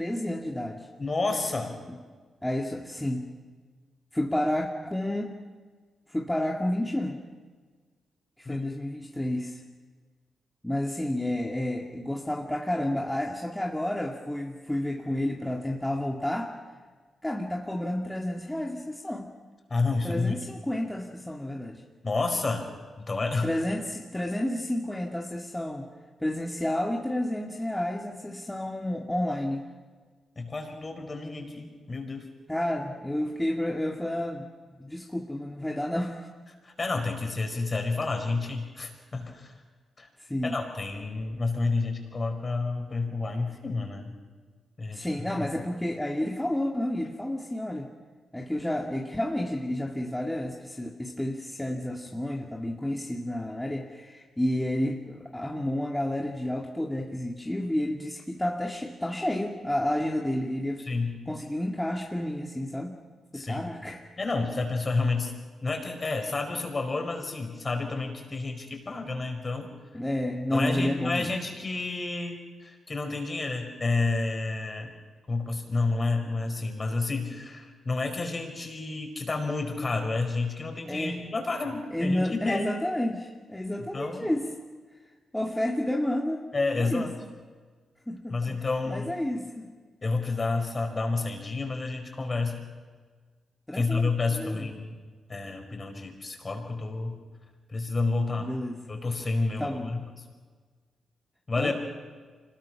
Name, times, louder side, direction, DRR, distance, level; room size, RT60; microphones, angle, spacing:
voice 1, 0.0-0.9 1.9-2.0 2.4-3.3 4.1-5.3 6.1-7.2 8.4-9.6 10.6-16.5 17.2-19.3 20.0-21.8 23.4-25.9 26.2-29.6 32.5-34.5 34.8-36.3 40.3-40.6 44.9-47.9 48.3-60.8 61.3-62.9 63.3-64.1 69.9-71.3 80.9-81.2 81.9-84.5 85.3-86.4 86.7-87.1 88.1-88.6 88.9-89.7 93.7-94.7 98.4-98.8 99.6-99.9 101.6-101.7, left 1 dB, 10° left, 0 dB, 2.1 m, -30 dB
voice 2, 1.0-1.8 8.4-8.7 19.7-20.3 22.0-22.7 23.0-23.5 30.3-32.3 36.6-39.5 40.0-40.1 40.4-44.1 44.8-45.1 45.4-45.5 60.8-61.1 63.3-63.7 64.2-65.3 65.6-69.7 70.5-74.9 75.3-82.7 83.9-84.3 86.5-87.1 88.3-89.1 90.0-92.6 93.7-95.0 95.3-97.2 97.7-98.5 98.9-100.1 101.5-101.7, left 3 dB, 40° left, 4 dB, 5.0 m, -30 dB
25.5 x 20.5 x 6.1 m, 1.5 s
supercardioid pair, 50°, 0 cm